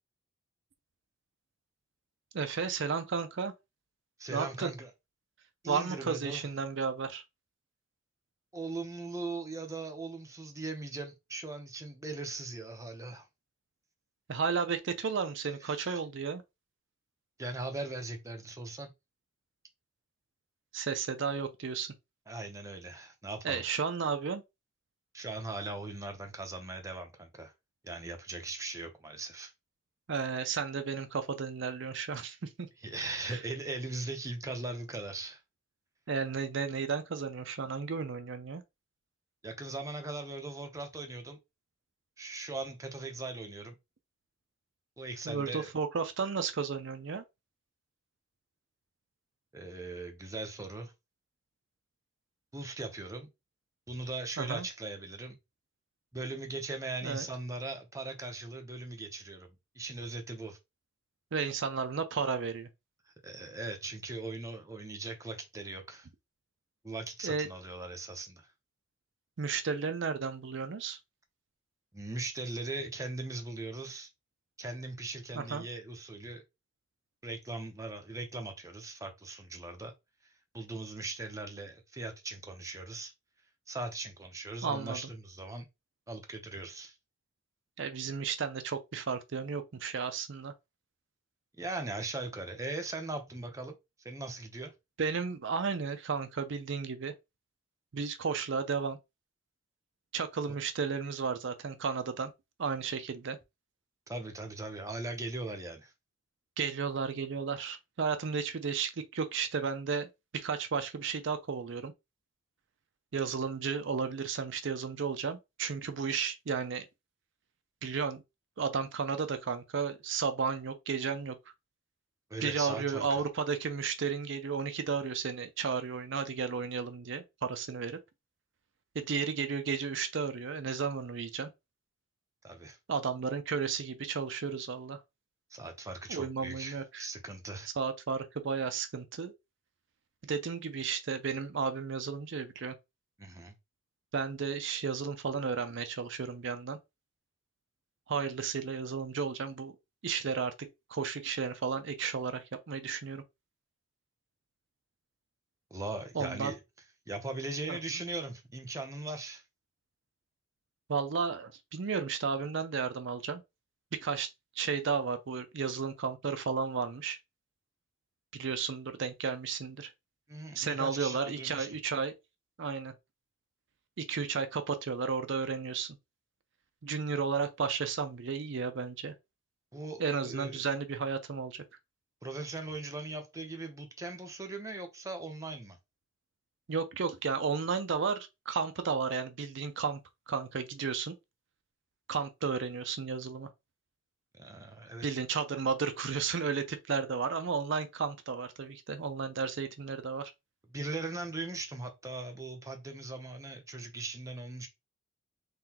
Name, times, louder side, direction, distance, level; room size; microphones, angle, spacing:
voice 1, 2.3-3.5 4.3-4.7 5.7-7.2 14.3-16.4 20.7-21.9 23.4-24.4 30.1-32.7 33.3-33.4 36.1-38.6 45.3-47.2 54.4-54.7 57.0-57.3 61.3-62.7 67.2-67.5 69.4-71.0 75.3-75.6 84.6-85.0 87.8-90.5 95.0-97.1 97.9-99.0 100.1-102.3 102.6-103.4 106.6-111.9 113.1-116.9 117.8-118.2 118.6-121.4 122.4-128.0 128.9-131.5 132.9-135.0 136.1-137.1 137.8-139.3 140.2-142.7 144.1-146.8 148.1-149.7 150.0-153.2 156.1-156.5 157.7-157.8 160.9-163.4 163.9-164.3 164.6-167.2 168.3-169.9 170.5-172.1 172.6-172.9 174.0-176.0 176.8-179.1 180.0-181.6 186.7-190.0 190.3-191.1 192.1-193.5 195.0-200.3, right 5 dB, 65° right, 0.5 m, -33 dB
voice 2, 4.2-4.9 5.6-6.4 8.5-13.2 15.6-16.0 17.4-18.9 22.3-23.6 25.1-27.5 27.8-29.5 32.8-35.4 39.4-41.4 42.2-43.7 45.0-45.7 49.5-50.9 52.5-53.3 53.9-55.4 56.1-59.5 59.8-60.6 63.2-66.1 66.8-68.5 71.9-74.1 74.6-76.4 77.2-79.9 80.5-83.1 83.7-85.7 86.1-86.9 91.6-93.7 94.0-94.7 100.5-100.6 104.1-105.9 122.3-123.2 132.4-132.8 135.5-137.7 143.2-143.5 155.7-156.6 157.1-159.4 170.3-171.7 179.7-180.6 182.2-185.8 194.3-195.2 200.7-204.7, right 2 dB, 15° right, 0.7 m, -39 dB
3.8 x 3.2 x 2.9 m
head